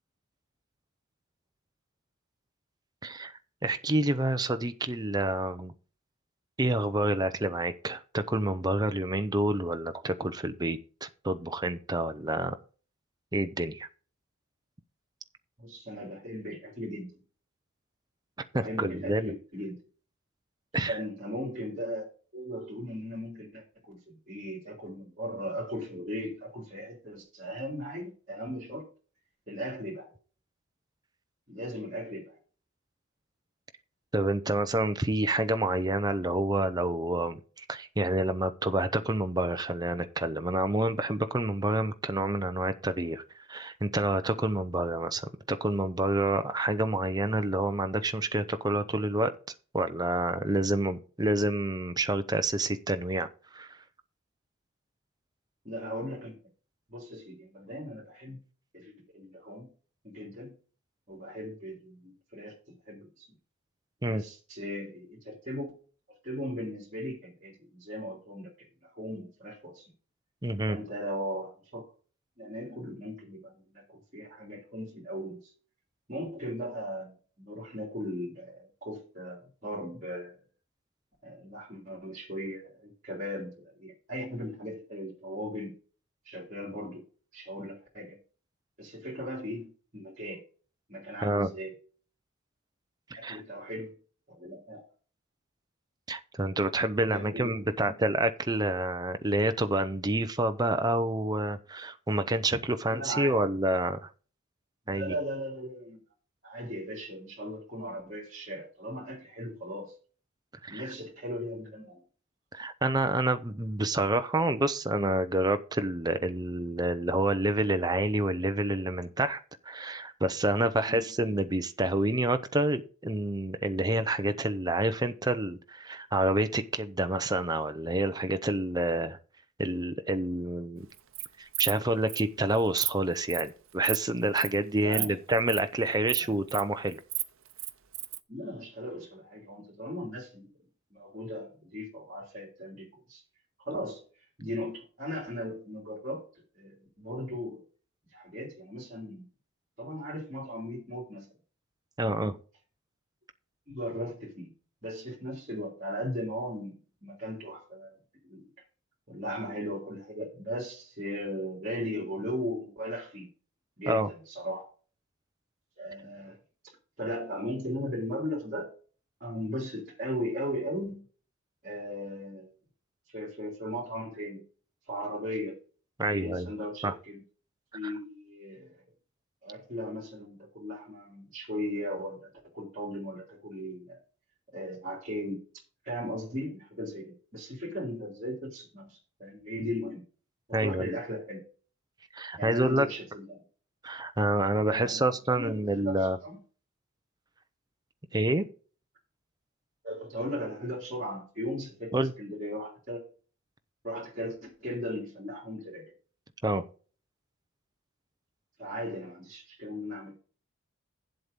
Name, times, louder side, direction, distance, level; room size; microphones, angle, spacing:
voice 1, 3.0-5.7 6.6-12.6 13.3-13.9 18.5-19.3 20.7-21.0 34.1-43.2 43.5-49.3 49.7-53.3 53.5-53.8 64.0-64.2 70.4-70.8 91.2-91.5 93.1-93.4 96.1-104.1 104.9-105.1 110.6-110.9 112.5-119.4 119.7-129.2 129.6-130.9 131.4-137.0 152.0-152.4 163.9-164.1 176.0-176.5 176.8-176.9 177.8-177.9 190.5-190.9 192.1-192.9 193.8-196.2 198.1-198.5 201.9-202.1 206.4-206.6, right 1 dB, 20° right, 0.7 m, -28 dB
voice 2, 15.6-17.2 18.5-19.8 20.9-22.1 22.3-28.8 29.5-30.1 31.5-32.4 55.7-56.4 56.9-58.4 58.7-59.7 60.0-60.5 61.1-62.5 62.9-63.3 64.0-65.7 66.1-69.9 70.7-71.9 72.4-75.5 76.1-80.4 81.2-85.7 86.2-87.0 87.3-88.2 88.8-90.4 90.9-91.8 93.2-93.9 94.3-94.9 97.1-97.9 102.9-103.3 104.9-106.0 106.4-109.9 110.7-112.0 120.9-121.1 134.8-135.1 136.2-136.3 138.3-140.5 140.9-143.2 143.6-144.0 144.4-146.3 146.6-147.6 148.1-149.3 149.8-151.3 152.1-152.3 153.7-154.5 154.8-158.0 158.2-158.4 159.1-163.3 163.8-164.7 165.8-166.4 166.6-166.7 167.0-168.7 169.2-171.0 171.6-172.6 173.1-174.4 174.9-175.6 176.1-177.2 177.7-178.8 179.4-184.0 184.5-185.4 185.8-190.0 190.5-191.4 192.4-193.4 194.7-196.4 199.8-203.1 203.8-205.9 208.6-210.2, equal, 35° right, 3.4 m, -37 dB
Insect, 130.9-131.3 131.5-131.8 132.1-132.2 132.5-132.9 133.3-133.5 133.8-134.0 134.4-134.5 134.9-135.1 135.3-135.6 136.1-136.6 136.9-138.2, right 17 dB, 75° right, 0.8 m, -31 dB
8.4 x 7.8 x 5.3 m
head